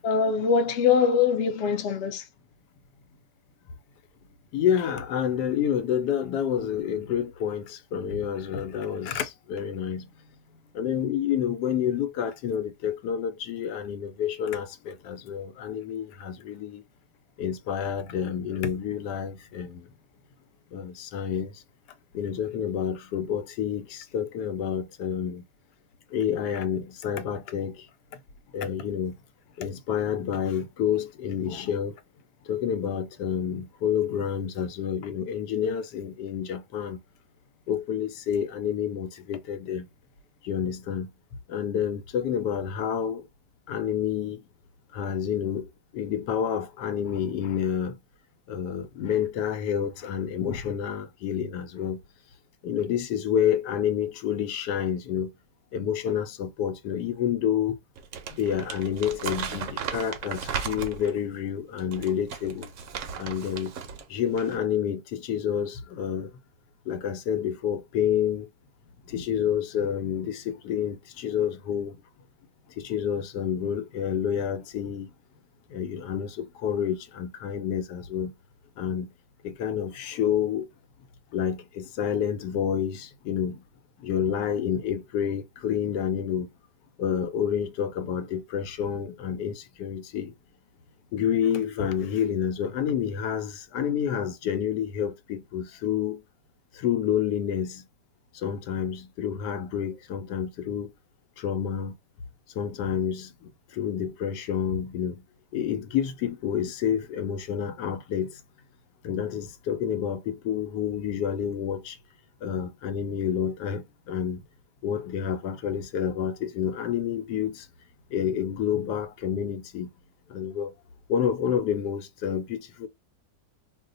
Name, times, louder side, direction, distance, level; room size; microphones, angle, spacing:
voice 1, 0.0-2.2, left 6 dB, 60° left, 0.8 m, -23 dB
voice 2, 4.5-10.1 10.7-16.8 17.4-19.9 20.7-21.6 22.1-25.5 26.1-27.9 28.5-29.2 29.6-32.0 32.5-37.0 37.7-39.9 40.4-41.1 41.5-43.3 43.7-44.4 44.9-48.0 48.5-52.0 52.6-55.3 55.7-57.8 58.3-62.7 63.2-63.7 64.1-66.4 66.9-68.5 69.1-72.0 72.8-75.1 75.7-78.3 78.8-79.1 79.4-80.7 81.3-83.6 84.0-86.5 87.0-90.3 91.1-96.2 96.7-97.9 98.3-100.9 101.4-101.9 102.5-105.2 105.5-108.4 109.0-112.0 112.4-114.4 114.8-117.7 118.1-119.9 120.3-120.7 121.1-122.9, left 8 dB, 85° left, 1.2 m, -29 dB
Crumpling crinkling, 58.0-61.2 61.8-64.0 64.3-64.6, right 7 dB, 65° right, 0.8 m, -35 dB
2.7 x 2.1 x 3.8 m
omnidirectional pair, 1.8 m